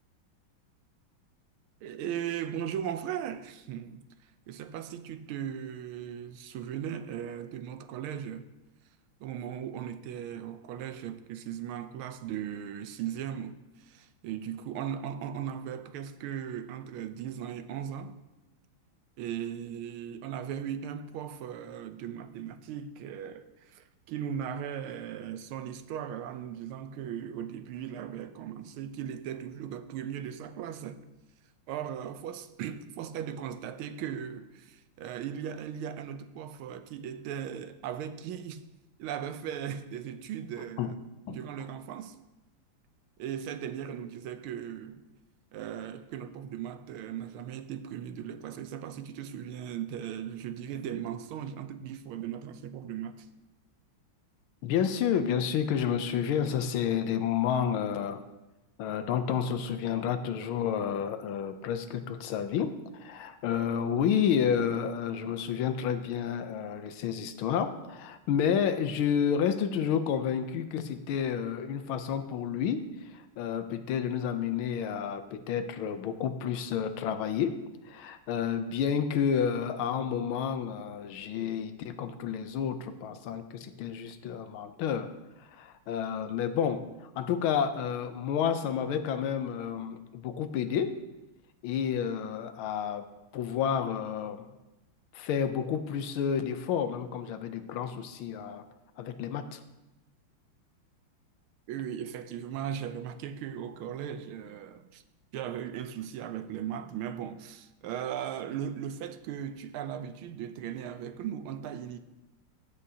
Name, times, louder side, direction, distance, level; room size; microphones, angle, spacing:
voice 1, 1.8-4.0 4.5-8.5 9.2-18.2 19.2-31.0 31.7-38.6 39.0-40.9 41.3-42.2 43.2-45.0 45.5-53.3 101.7-105.0 105.3-112.0, right 9 dB, 85° right, 1.5 m, -38 dB
voice 2, 54.6-58.2 58.8-85.1 85.4-91.0 91.6-93.1 93.3-94.5 95.1-98.6 99.0-99.6, left 8 dB, 80° left, 1.5 m, -30 dB
15.0 x 8.5 x 2.8 m
omnidirectional pair, 2.3 m